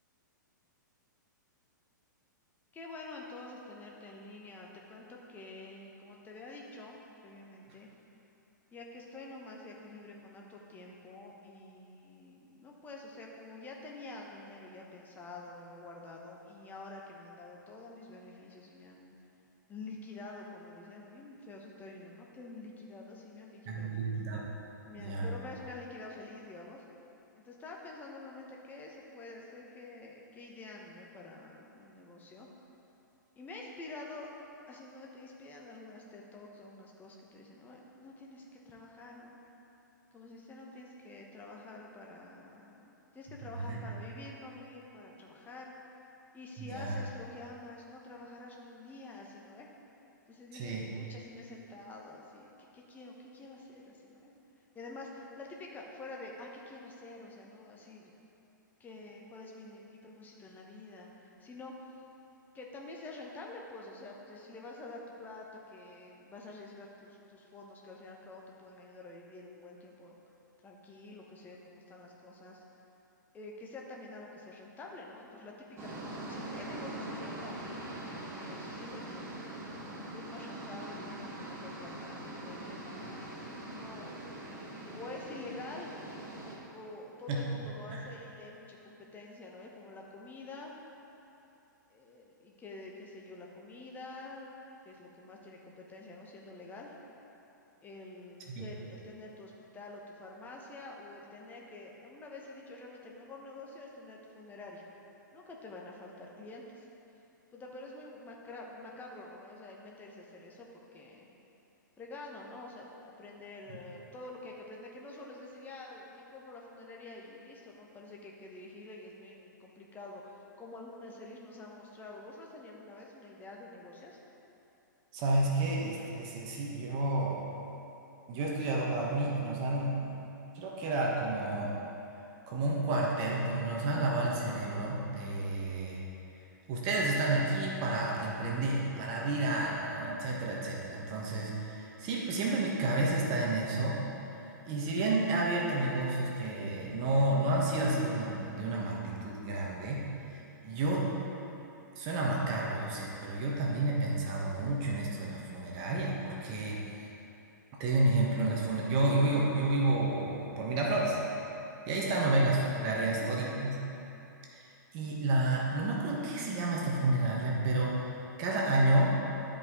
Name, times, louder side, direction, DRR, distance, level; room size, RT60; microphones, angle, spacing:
voice 1, 2.7-6.9 7.2-7.9 8.7-19.2 19.7-23.9 24.8-26.8 27.4-32.5 33.4-34.3 34.7-39.4 40.1-45.7 46.3-49.7 50.3-54.3 54.7-58.1 58.8-61.7 62.5-70.1 70.6-72.6 73.3-77.7 78.3-84.3 84.9-85.9 86.7-90.7 91.9-94.6 94.8-96.9 97.8-104.9 105.3-106.9 107.5-111.3 112.0-124.2 162.7-163.6, left 2 dB, 15° left, -1 dB, 1.1 m, -48 dB
voice 2, 23.7-24.4 25.0-25.3 43.6-43.8 46.6-47.0 50.5-50.8 87.3-87.4 87.9-88.0 98.5-98.7 125.1-127.4 128.3-129.9 130.5-131.8 132.5-136.0 136.7-144.0 144.7-150.0 150.6-151.1 151.9-156.8 157.8-161.2 161.9-163.7 164.5-164.6 164.9-168.1 168.4-169.1, right 2 dB, 40° right, -3 dB, 1.4 m, -30 dB
sound 1, 75.8-86.6, right 1 dB, 20° right, 1.8 m, -43 dB
12.0 x 5.2 x 3.8 m, 3.0 s
hypercardioid pair, 115°, 11 cm